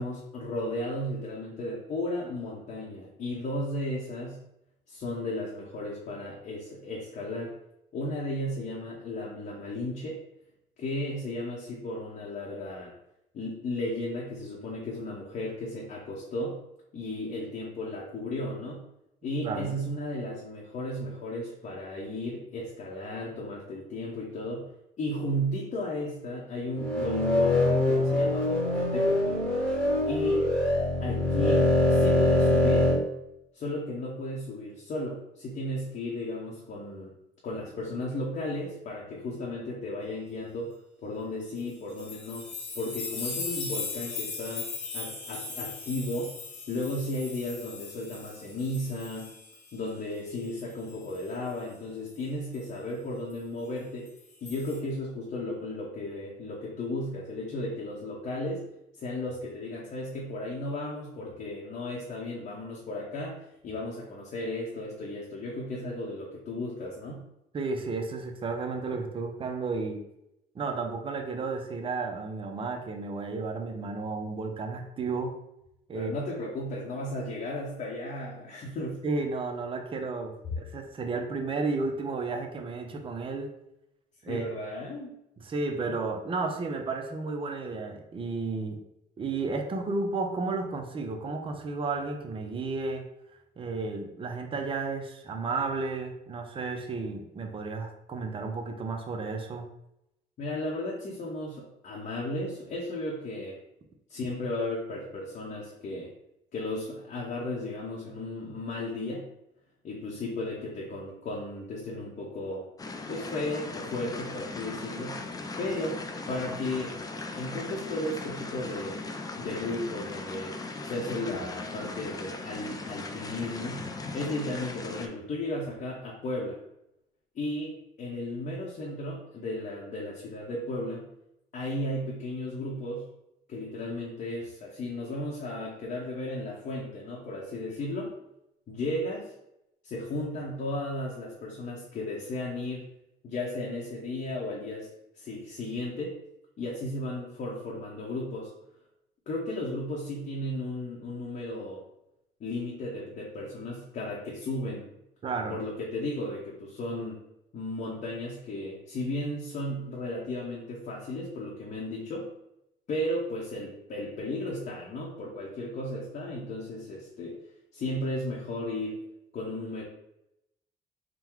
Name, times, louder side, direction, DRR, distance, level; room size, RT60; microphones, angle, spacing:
voice 1, 0.0-4.4 4.9-7.5 7.9-10.2 10.8-12.9 13.3-16.6 16.9-18.8 19.2-24.7 25.0-29.5 30.1-30.4 31.0-32.9 33.5-37.1 37.4-40.7 41.0-42.5 42.7-44.7 44.9-46.3 46.7-49.3 49.7-54.1 54.4-58.7 59.0-67.2 75.9-79.0 84.2-85.1 100.4-103.6 104.1-106.1 106.5-109.3 109.8-112.7 113.1-115.2 115.6-116.0 116.3-117.0 117.3-119.1 119.4-120.5 120.8-123.8 124.1-126.6 127.3-131.1 131.5-133.1 133.5-138.1 138.7-139.3 139.8-142.8 143.2-144.9 145.2-146.2 146.6-148.5 149.3-151.8 152.4-154.9 155.5-157.2 157.5-162.3 162.9-167.4 167.7-169.0 169.3-169.8, left 1 dB, 50° left, -4 dB, 1.0 m, -34 dB
sound 1, 26.8-33.0, left 1 dB, 5° left, 1.2 m, -24 dB
sound 2, 41.6-49.9 50.3-51.3 52.5-52.7 54.1-54.8, left 4 dB, 75° left, 1.2 m, -38 dB
voice 2, 67.5-70.0 70.5-75.4 75.9-76.1 79.0-83.5 84.2-84.5 85.4-88.8 89.2-93.0 93.6-99.7 155.2-155.6, right 3 dB, 30° right, 4 dB, 0.6 m, -32 dB
sound 3, 112.8-125.1, left 3 dB, 20° left, 0.5 m, -38 dB
3.8 x 2.2 x 4.5 m, 0.82 s
cardioid pair, 110°, 17 cm